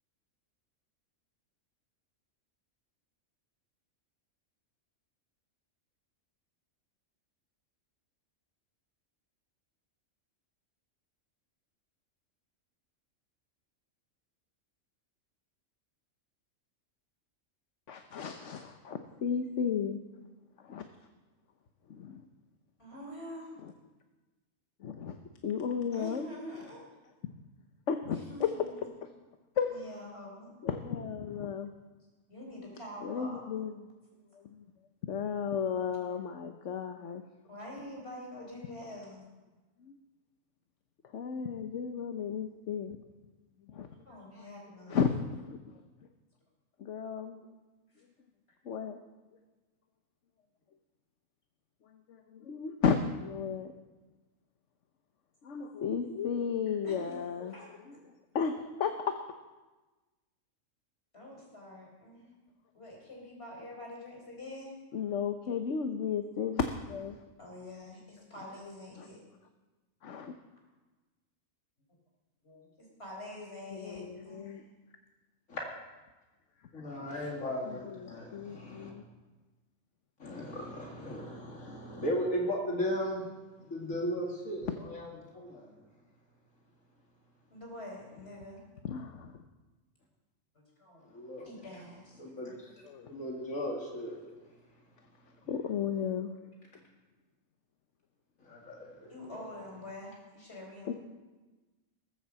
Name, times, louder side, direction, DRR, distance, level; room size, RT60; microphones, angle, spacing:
voice 1, 17.9-20.0 20.6-20.8 21.9-22.3 23.6-23.7 24.8-25.2 25.4-26.3 27.9-28.5 29.6-29.7 30.6-31.7 33.0-33.7 34.4-34.6 35.1-37.2 39.8-40.0 41.1-43.0 43.7-43.9 44.4-44.5 44.9-45.6 46.8-47.4 48.6-49.0 52.1-53.7 55.4-57.6 58.3-59.1 64.9-67.2 70.0-70.3 73.7-74.6 77.6-79.0 84.6-84.7 88.9-89.4 92.8-93.5 95.5-96.3 100.9-101.0, left 7 dB, 65° left, 6 dB, 1.2 m, -34 dB
voice 2, 22.8-23.6 25.9-26.8 28.1-28.6 29.7-30.5 32.3-33.4 37.5-39.2 44.0-45.0 56.7-57.1 57.5-57.7 61.1-62.3 62.7-64.7 67.4-69.2 72.4-74.6 87.5-88.6 90.8-91.0 91.4-92.2 95.4-95.5 96.0-96.1 99.1-100.9, left 1 dB, 50° left, -1 dB, 4.9 m, -46 dB
voice 3, 76.7-78.9 80.2-83.2 83.7-85.7 91.1-91.5 92.2-92.7 93.0-94.2 98.4-99.1, equal, 80° left, -2 dB, 2.6 m, -36 dB
19.0 x 7.9 x 7.5 m, 1.2 s
omnidirectional pair, 1.4 m